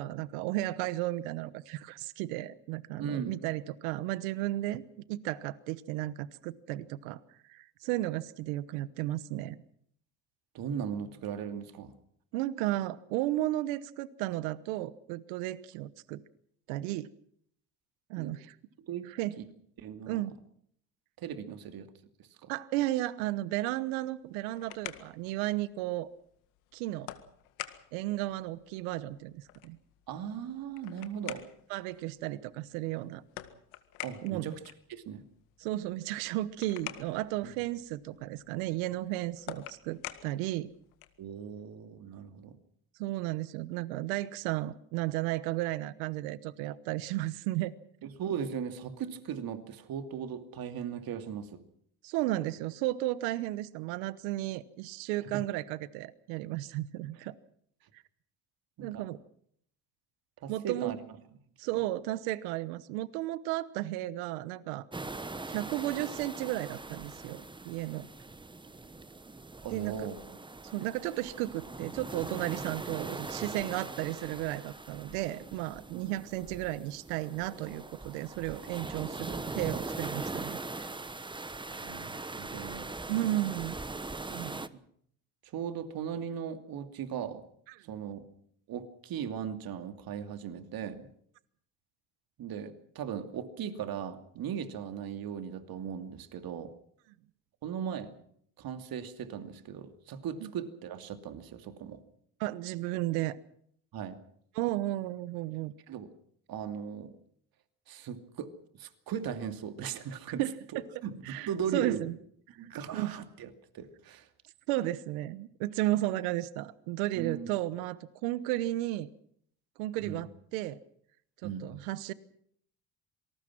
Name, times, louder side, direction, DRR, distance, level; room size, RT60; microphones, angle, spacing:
voice 1, 0.0-4.8 5.1-7.2 7.5-9.6 12.3-16.2 16.7-17.1 18.1-18.5 19.1-19.3 20.1-20.3 22.5-26.1 26.7-27.1 27.9-29.8 31.7-33.2 34.2-34.5 35.6-40.7 43.0-47.7 48.0-48.1 52.0-57.4 57.9-58.0 58.8-59.2 60.5-60.9 61.6-64.8 65.5-68.1 69.7-70.1 70.7-80.9 83.1-83.8 84.3-84.6 100.4-100.5 102.4-103.4 104.5-105.7 110.4-110.5 111.2-112.1 112.9-113.1 114.7-119.1 119.8-120.8 121.4-122.1, right 16 dB, 85° right, 17 dB, 1.1 m, -34 dB
voice 2, 3.0-3.3 10.5-11.9 18.2-18.3 18.9-19.1 19.4-19.5 19.8-20.2 21.2-21.9 22.2-22.5 30.1-31.4 34.0-34.6 34.9-35.2 37.4-37.5 41.2-42.6 48.0-51.6 58.8-59.1 60.4-61.0 69.6-70.2 75.9-76.0 81.7-82.9 85.4-87.4 87.9-88.3 88.7-91.1 92.4-96.7 97.6-98.1 98.6-102.0 103.9-104.2 105.9-106.1 106.5-107.1 107.9-108.5 108.8-110.4 110.7-112.1 112.6-114.3 117.2-117.5 120.0-120.2 121.4-121.7, right 8 dB, 60° right, 8 dB, 2.7 m, -38 dB
sound 1, 24.2-41.3, left 15 dB, 90° left, 1.9 m, -49 dB
Beach Tide, 64.9-84.7, right 3 dB, 10° right, 1.2 m, -41 dB
26.5 x 19.5 x 6.1 m, 0.65 s
supercardioid pair, 85°, 41 cm